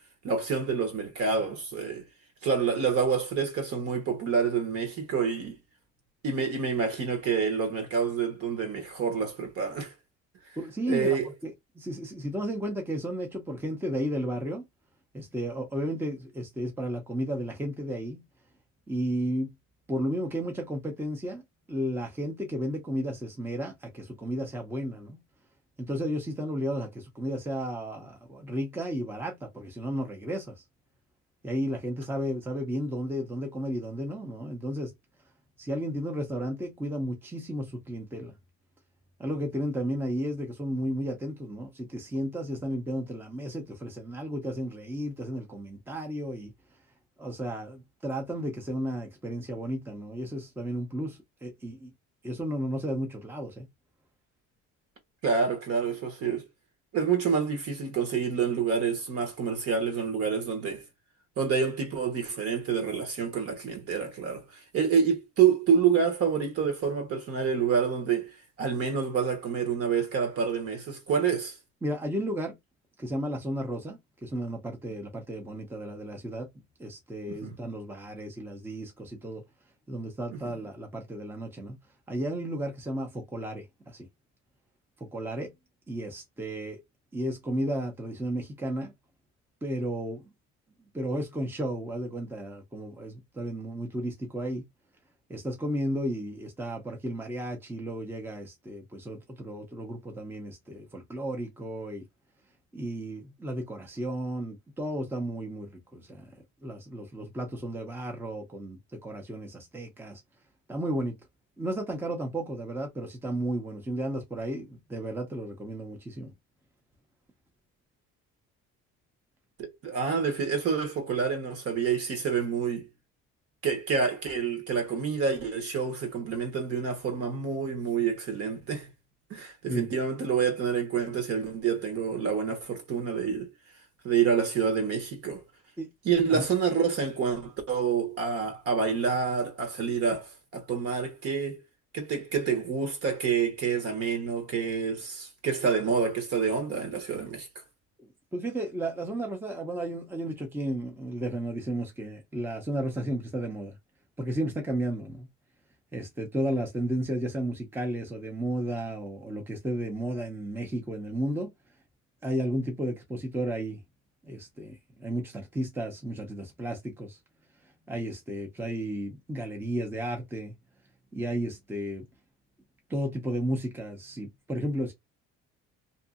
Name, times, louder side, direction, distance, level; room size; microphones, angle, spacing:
voice 1, 0.2-2.0 2.4-5.6 6.2-9.9 10.9-11.3 55.2-56.5 56.9-60.8 61.4-68.3 68.6-71.6 77.4-77.5 80.3-80.5 119.6-122.9 123.6-128.9 129.3-133.5 134.0-135.4 136.0-141.6 141.9-147.5, right 6 dB, 55° right, 1.1 m, -27 dB
voice 2, 10.6-11.2 11.4-14.7 15.1-18.2 18.9-19.5 19.9-21.4 21.7-25.2 25.8-30.6 31.4-34.9 35.6-38.3 39.2-46.5 47.2-51.9 52.2-53.7 71.8-72.6 73.0-76.5 76.8-79.4 79.9-81.8 82.1-84.1 85.0-85.5 85.9-86.8 87.1-88.9 89.6-90.3 90.9-94.6 95.3-102.0 102.7-106.3 106.6-110.2 110.7-111.2 111.6-116.3 129.7-129.9 135.8-135.9 136.3-136.5 148.0-153.7 154.2-155.3 155.9-161.5 162.2-163.8 164.2-167.2 167.9-170.6 171.1-172.0 172.9-174.9, right 1 dB, 10° right, 0.6 m, -33 dB
2.7 x 2.6 x 2.4 m
cardioid pair, 130°, 29 cm